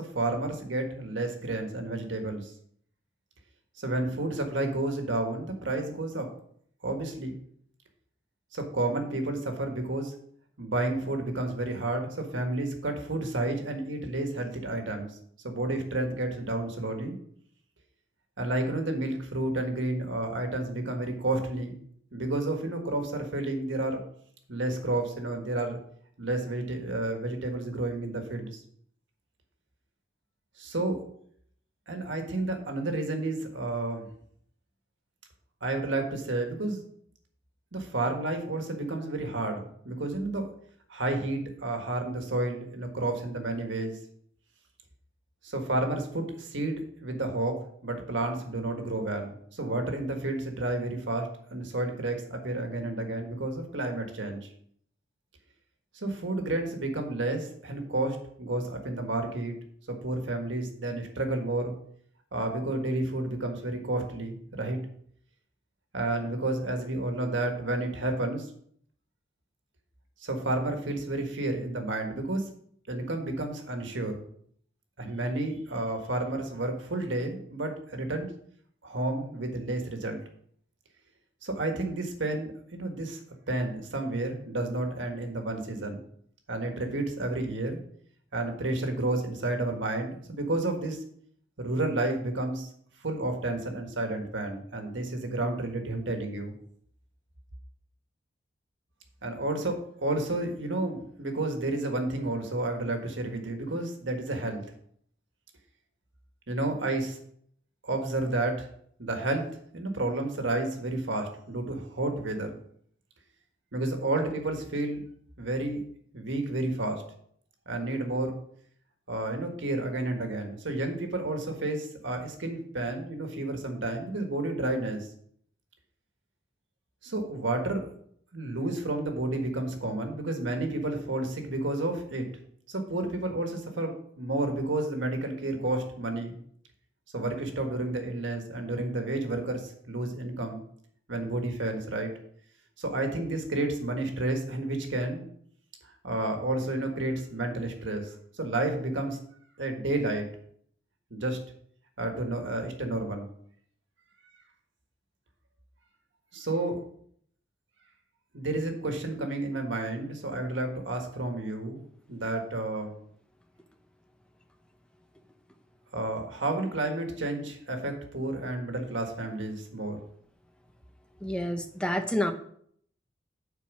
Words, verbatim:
Farmers get less grains and vegetables. So when food supply goes down, the price goes up. Obviously, so common people suffer because buying food becomes very hard. So families cut food size and eat less healthy items. So body strength gets down slowly. And like you know, the milk, fruit, and green uh, items become very costly because of you know crops are failing. There are less crops. You know there are less vegeta- uh, vegetables growing in the fields. So, and I think the another reason is uh, I would like to say because the farm life also becomes very hard because you know the high heat uh, harm the soil, you know crops in the many ways. So farmers put seed with the hope, but plants do not grow well. So water in the fields dry very fast, and soil cracks appear again and again because of climate change. So food grains become less, and cost goes up in the market. So poor families then struggle more uh, because daily food becomes very costly, right? And because as we all know that when it happens, so farmer feels very fear in the mind because income becomes unsure, and many uh, farmers work full day but return home with less result. So I think this pain, you know this pain somewhere does not end in the one season, and it repeats every year, and pressure grows inside our mind. So because of this, rural life becomes full of tension and silent pain, and this is the ground reality I'm telling you. And also also you know because there is a one thing also I would like to share with you, because that is a health. you know I s- observe that the health you know problems rise very fast due to hot weather, because old people feel very weak very fast and need more uh, you know care again and again. So young people also face uh, skin pain, you know fever sometimes because body dryness. So water lose from the body becomes common because many people fall sick because of it. So poor people also suffer more because the medical care cost money. So work stop during the illness, and during the wage workers lose income when body fails, right? So I think this creates money stress, and which can uh, also you know creates mental stress. So life becomes a daylight just uh, to no, uh, stay normal. So there is a question coming in my mind, so I would like to ask from you that uh, uh, how will climate change affect poor and middle class families more? Yes, that's enough.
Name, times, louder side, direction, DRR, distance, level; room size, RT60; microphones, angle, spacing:
voice 1, 0.0-2.5 3.8-6.3 6.8-7.4 8.5-10.1 10.6-15.1 15.4-17.2 18.4-21.8 22.1-24.0 24.5-25.8 26.2-28.6 30.6-31.0 31.9-34.1 35.6-36.8 37.7-40.5 40.9-44.0 45.4-54.5 55.9-59.5 59.9-61.7 62.3-64.8 65.9-68.5 70.2-72.4 72.9-74.2 75.0-78.3 78.8-80.2 81.4-83.2 83.5-86.0 86.5-87.8 88.3-91.0 91.6-92.7 93.0-96.6 99.2-104.6 106.5-107.2 107.8-108.7 109.0-112.5 113.7-115.0 115.4-115.8 116.1-117.0 117.7-118.4 119.1-125.1 127.0-127.9 128.3-132.2 132.7-136.4 137.1-140.6 141.1-142.1 142.8-145.2 146.0-148.1 148.4-149.2 149.6-150.3 151.1-151.4 152.0-153.3 156.3-156.8 158.3-161.8 162.1-162.9 165.9-170.0, right 2 dB, 85° right, 4 dB, 1.6 m, -31 dB
voice 2, 171.2-172.3, left 1 dB, 5° left, 6 dB, 0.7 m, -28 dB
8.9 x 4.5 x 6.1 m, 0.63 s
head